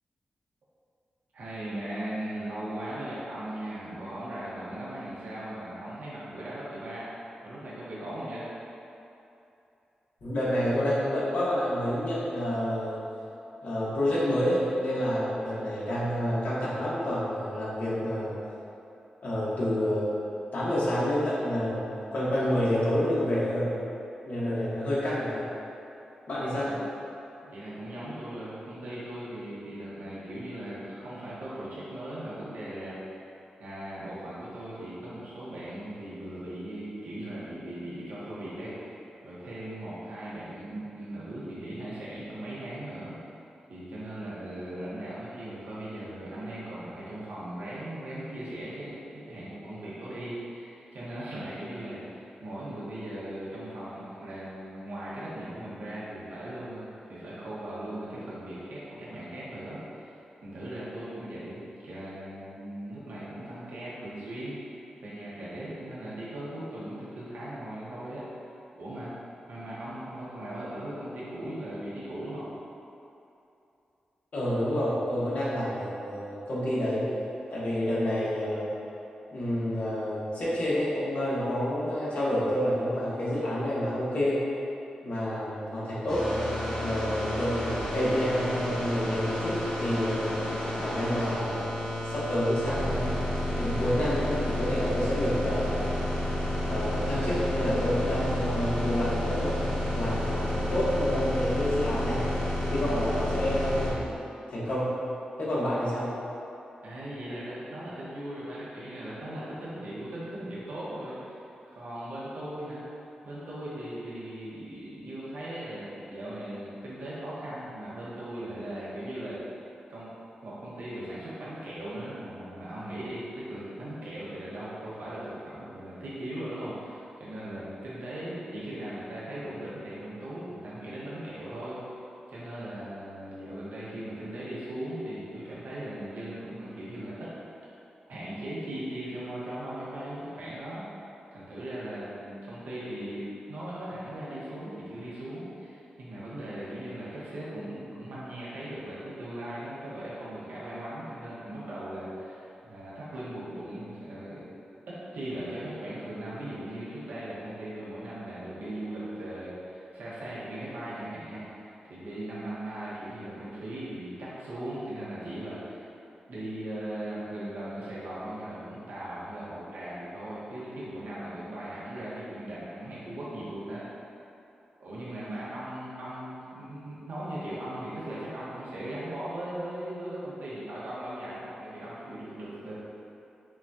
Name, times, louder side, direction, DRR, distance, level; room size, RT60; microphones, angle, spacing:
voice 1, 1.3-7.1 7.4-8.5 26.5-26.9 27.4-33.1 33.6-38.9 39.2-43.2 43.7-60.1 60.4-68.2 68.7-69.1 69.5-72.5 106.8-111.4 111.7-112.8 113.2-119.4 119.9-120.1 120.4-131.8 132.3-137.3 138.1-140.9 141.3-154.4 154.9-165.9 166.3-173.8 174.8-182.8, right 1 dB, 85° right, -8 dB, 1.2 m, -38 dB
voice 2, 10.2-13.0 13.6-18.4 19.2-20.1 20.5-23.8 24.2-25.4 26.3-26.8 74.3-77.1 77.5-78.7 79.3-84.4 85.0-86.3 86.8-90.4 90.8-93.2 93.6-95.9 96.7-99.7 99.9-102.3 102.7-104.0 104.5-105.0 105.4-106.1, equal, 65° left, -9 dB, 1.3 m, -28 dB
sound 1, 86.1-103.9, left 1 dB, 30° left, 1.1 m, -30 dB
6.9 x 2.4 x 2.8 m, 2.8 s
wide cardioid pair, 115°, 3 cm